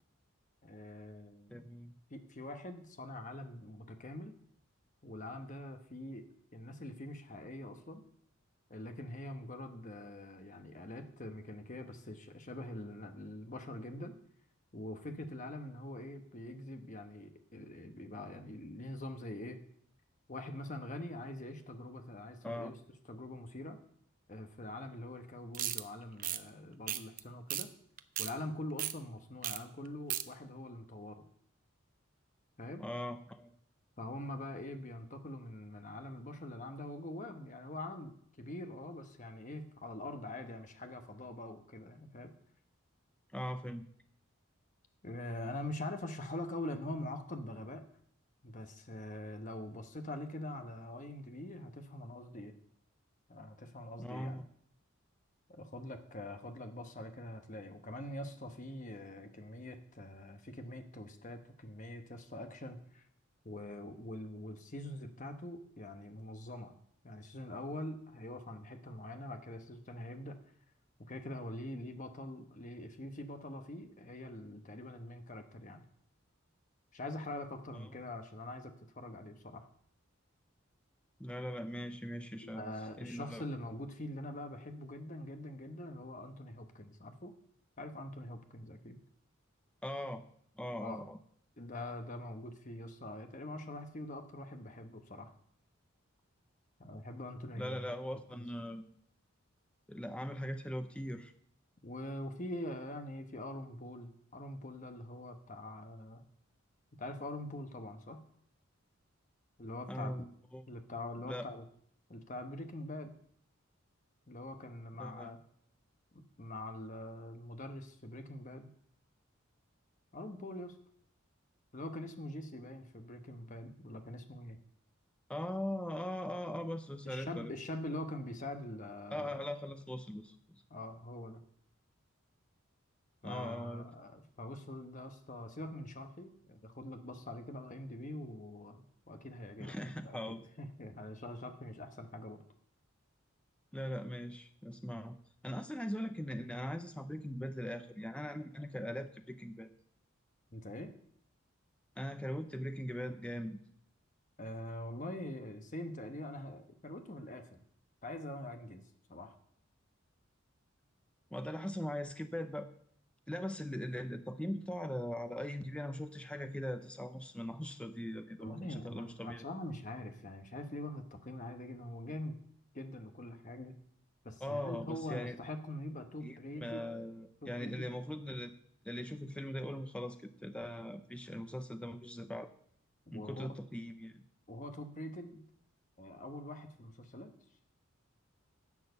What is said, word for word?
آه، جميل. في في واحد صانع عالم متكامل، والعالم ده فيه الناس اللي فيه مش حقيقية أصلا، لكن هي مجرد آه، يعني آلات ميكانيكية بس ش- شبه ال- البشر جدا. وفكرة العالم إن هو إيه بيجذب يعني، ال- بيبقى يعني ليه نظام زي إيه. واحد مثلا غني عايز يعيش تجربة، عايز اه. يعيش تجربة مثيرة آه، في العالم اللي هو الكاوبويز، وعالم آه، برضه الحصانة وكده. والعالم كله أصلا مصنوع، العالم كله واحد هو اللي مطوره، فاهم؟ اه. فهم بقى ايه بينتقلوا من من عالم البشر للعالم ده، هو جواهم يعني هو عالم كبير اه، بس يعني ايه على الارض عادي يعني، مش حاجه فضاء بقى وكده يعني، فاهم؟ اه فهمت. آه، انا مش عارف اشرحه لك قوي لان هو معقد بغباء، بس آه، لو بصيت عليه كده على اي ام دي بي هتفهم انا قصدي ايه، يعني هتفهم انا قصدي ايه اه. يعني. خد لك آه، خد لك بص عليه كده هتلاقي. وكمان يا اسطى في آه، كميه آه، في كميه تويستات وكميه يا اسطى اكشن، و- وال- والسيزونز بتاعته يعني منظمة. يعني السيزون الأول هيقف عند حتة معينة، بعد كده السيزون التاني هيبدأ. وكده كده هو ليه ليه بطل، ليه في في بطلة فيه هي ال- تقريبا المين كاركتر يعني. مش عايز أحرق لك أكتر من اه. كده عشان أنا عايزك تتفرج عليه بصراحة. لا لا لا، ماشي ماشي، آه شغل الشخص اللي لو. موجود فيه اللي أنا بقى بحبه جدا جدا جدا اللي هو أنتوني هوبكنز، عارفه؟ عارف أنتوني هوبكنز أكيد. اه اه اه اه. اه. ده ده موجود فيه يا اسطى تقريبا أشهر واحد فيه، وده أكتر واحد بحبه بصراحة. أنا بحب لا لا لا، أنتوني هو اصلا هوبكنز. آه، لا، عامل حاجات حلوه كتير. و- وفي يعني في ارون بول. ارون بول ده اللي هو بتاع، انت عارف ارون بول طبعا صح؟ اللي هو بتاع، اه. اللي بتاع اللي هو لا بتاع اللي بتاع بريكنج باد، اللي هو كان لا لا. مع مع المدرس في بريكنج باد. ارون بول يا اسطى، اللي هو كان اسمه جيسي باين في بريكنج باد، ولا كان اسمه ايه؟ اه اه اه اه، بس بس عرفت الشاب عرفت. الشاب اللي هو كان بيساعد ال اه آه، لا خلاص، وصل وصل وصل. اه هو ده. ف... اه اه عرفت. فبص ده يا اسطى سيبك من شرحي، خد لك بص عليه كده على ام دي بي و... واكيد هيعجبك يعني متاكد. حاضر. يعني شرح- شرحي مش احسن حاجه برضه. لا لا ماشي، اسمعه. انا اصلا عايز اقول لك ان ان انا عايز اسمع بريكنج باد للاخر، يعني انا انا كقلبت بريكنج باد. انت ايه؟ انا كروت بريكنج باد جامد. آه والله سيم تقريبا، انا كروته في الاخر، كنت عايز انجز بصراحه. ما ده اللي حصل معايا، سكيبات بقى. لا بس ال- ال- التقييم بتاعه على على اي ام دي بي، انا ما شفتش حاجه كده تسعة ونص من عشرة دي، يعني ده مش والله ده مش انا طبيعي. بصراحه مش عارف يعني، مش عارف ليه واخد التقييم العالي ده جدا، هو جامد جدا وكل حاجه، بس هل اه بس هو يعني، يستحق انه يبقى توب ريتد؟ ما توب يعني اللي ريتد. المفروض اللي اللي يشوف الفيلم ده يقول خلاص كده، ده مفيش المسلسل ده مفيش زي بعده، من كتر وهو التقييم يعني. وهو توب ريتد، اول واحد في المسلسلات.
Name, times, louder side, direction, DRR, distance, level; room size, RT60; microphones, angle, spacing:
voice 1, 0.6-1.7 2.1-4.3 5.0-6.3 6.5-8.0 8.7-14.2 14.7-19.6 20.3-22.7 23.1-23.8 24.3-27.7 28.2-31.3 32.6-32.8 34.0-42.3 45.0-47.8 48.4-52.6 53.3-54.4 55.5-63.0 63.4-66.7 67.0-70.4 71.0-75.8 76.9-79.7 82.4-87.3 87.8-89.0 90.8-91.0 91.6-95.3 96.8-98.4 101.8-106.2 107.0-108.2 109.6-110.3 110.7-111.7 112.1-113.1 114.3-115.4 116.1-118.7 120.1-120.7 121.7-124.6 127.0-129.3 130.7-131.4 133.2-142.4 150.5-150.9 154.4-157.6 158.0-158.8 159.1-159.3 168.4-172.4 172.7-173.7 174.2-176.9 177.4-177.9 183.1-183.5 184.5-185.4 186.0-187.3, left 1 dB, 40° left, 6 dB, 1.1 m, -44 dB
voice 2, 1.5-1.9 22.4-22.7 32.8-33.5 43.3-43.9 54.0-54.4 77.7-77.9 81.2-83.4 89.8-90.2 90.6-91.2 97.6-98.9 99.9-101.3 109.9-110.6 111.2-111.5 115.0-115.3 125.3-127.5 129.1-130.6 133.2-133.9 139.6-140.4 143.7-145.2 145.4-149.7 152.0-153.6 161.3-162.7 163.3-169.5 174.4-175.4 176.2-178.5 178.8-182.5 183.1-184.2, equal, 5° left, 8 dB, 0.6 m, -40 dB
sound 1, 25.5-25.8 26.2-26.4 26.9-27.2 27.5-27.6 28.0-28.3 28.8-28.9 29.4-29.6 29.8-30.2, right 12 dB, 40° right, 0.6 m, -35 dB
10.5 x 7.5 x 6.8 m, 0.66 s
head